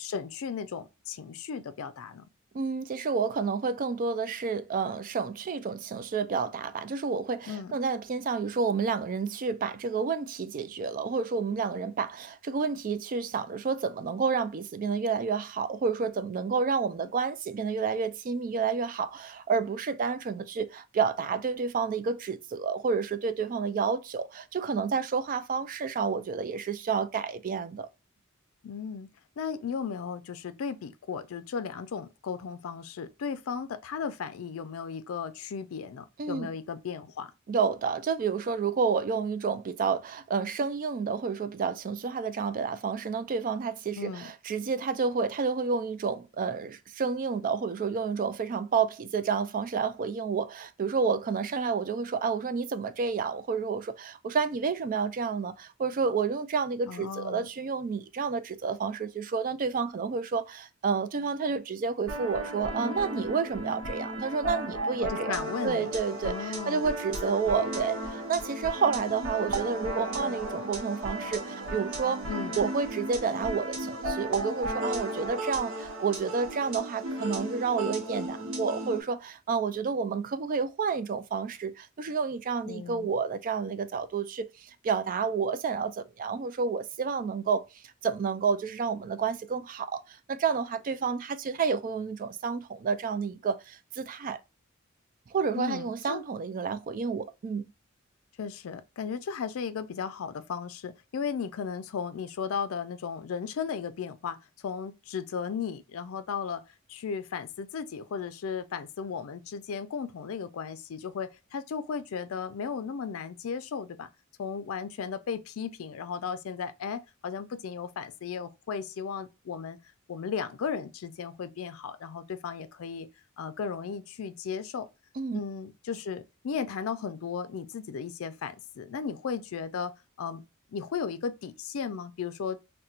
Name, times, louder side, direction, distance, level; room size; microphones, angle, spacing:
voice 1, 0.0-2.3 7.5-7.8 28.6-29.1 29.4-37.3 43.9-44.3 56.9-57.5 65.0-65.9 66.2-66.9 72.3-72.6 82.6-83.1 95.5-96.2 98.4-106.6 106.9-114.1 114.4-119.8 120.1-123.1 123.4-124.9 125.3-129.9 130.2-130.4 130.7-132.6, left 6 dB, 85° left, 0.4 m, -35 dB
voice 2, 2.5-27.9 36.2-36.5 37.5-65.4 65.6-72.2 72.6-87.7 88.0-94.4 95.3-97.6 125.2-125.4, right 5 dB, 40° right, 0.3 m, -30 dB
sound 1, 62.1-79.0, right 1 dB, 70° right, 0.7 m, -35 dB
4.2 x 2.2 x 2.4 m
head